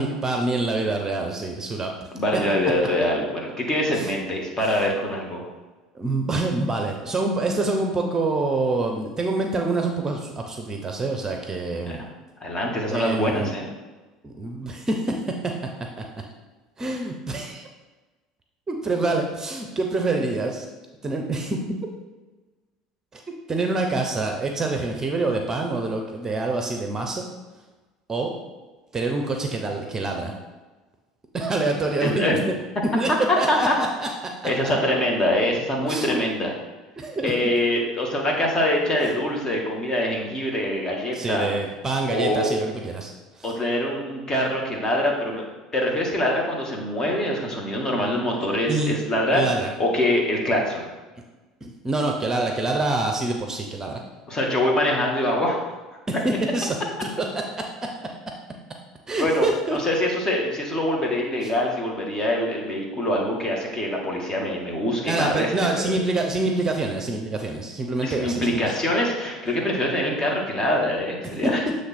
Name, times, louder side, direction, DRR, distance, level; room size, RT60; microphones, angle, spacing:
voice 1, 0.0-1.9 3.9-4.1 5.9-12.0 12.9-13.5 14.2-15.2 16.0-16.1 16.8-17.6 18.7-20.7 21.0-21.6 23.1-23.2 23.5-27.3 28.1-28.3 28.9-30.3 31.3-32.4 32.9-34.3 34.6-34.7 35.8-36.1 37.0-37.3 41.1-43.1 43.4-43.5 48.3-48.9 49.3-49.7 51.6-54.0 56.1-57.7 59.1-59.8 61.4-61.5 65.0-68.7 71.2-71.4, right 2 dB, 25° right, 3 dB, 0.8 m, -26 dB
voice 2, 2.1-5.4 11.8-12.0 12.4-13.6 32.0-32.4 33.5-33.7 34.4-36.5 37.2-41.5 42.1-42.5 43.4-45.5 45.7-49.5 49.8-50.8 54.3-55.7 59.2-65.5 65.8-65.9 68.0-71.6, left 1 dB, 30° left, -1 dB, 1.6 m, -24 dB
7.6 x 3.3 x 4.3 m, 1.2 s
hypercardioid pair, 70°, 2 cm